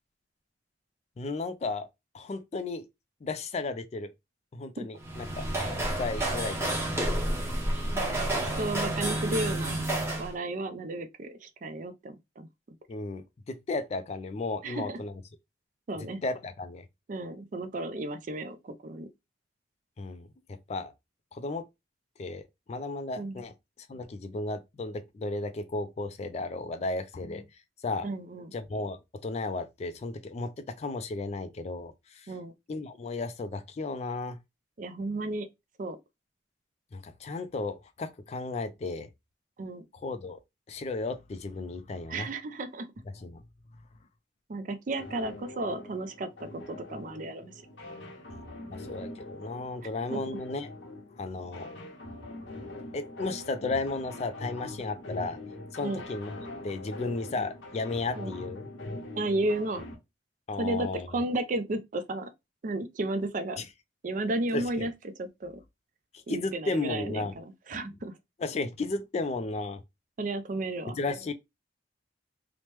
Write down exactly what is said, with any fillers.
なんか、本当に、らしさが出てる。本当に、なんか、伝えづらいけど。人をバカにするような笑いはなるべく控えようって思ったの。うん。絶対やったらあかんねん。もう、今大人なんですよ。そうね。絶対やったらあかんねうん。その頃の戒めを心に。ん。うん。やっぱ、子供って、まだまうん。だね、その時自分がどんだ、どれだけ高校生であろうが、大学生で、さあ、うんうん。じゃあもう大人やわって、その時思ってたかもしれないけど、うん。今思い出すとガキよな。いや、ほんまに、そなんかちゃんと深く考えて、う。うん。行動しろよって自分に言いたいよな。昔の。まあ、ガキやからこそ楽しかったこととかもあるやろうし。まあそうやけどな。ドラえもんのね、あの、え、もしさ、ドラえもんのさ、タイムマシンあったら、そのうん。時に戻って自分にさ、やめやって言う。うん。ああいうの。あそれだってこんあ、だけずっとさ、何、気まずさが、未だに思い出し確かに。てちょっと引きずってんきつくなるぐらいもんな。やねんから。確かに引きずってんもんな。それは止めるわ。珍しい。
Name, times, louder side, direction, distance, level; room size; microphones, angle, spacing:
voice 1, 1.2-1.9 2.1-2.9 3.2-4.1 4.5-7.0 12.9-15.2 16.2-16.8 20.0-20.9 21.3-21.7 22.2-23.5 23.9-27.5 27.8-28.1 28.5-32.3 32.7-34.4 36.9-39.1 39.9-40.4 40.7-42.3 43.1-43.4 48.7-50.7 51.2-51.7 52.9-55.4 55.7-56.3 56.6-58.7 60.5-61.1 63.6-63.7 64.5-64.9 66.1-67.4 67.7-67.8 68.4-69.8 71.0-71.3, left 3 dB, 35° left, 0.3 m, -34 dB
sound 1, 5.0-10.3, right 1 dB, 15° right, 0.8 m, -30 dB
voice 2, 7.9-9.8 10.2-12.5 14.6-15.0 15.9-16.2 17.1-19.1 23.2-23.4 28.0-28.5 32.3-32.5 34.8-35.5 35.8-36.0 39.6-39.8 42.1-42.9 44.5-47.6 50.0-50.4 55.8-56.0 58.2-58.3 59.2-59.8 60.6-62.3 62.6-63.6 64.0-64.9 65.2-65.6 66.3-68.1 70.2-71.0, right 2 dB, 45° right, 0.4 m, -33 dB
sound 2, 45.0-60.0, left 2 dB, 80° left, 0.8 m, -43 dB
2.9 x 2.1 x 3.2 m
head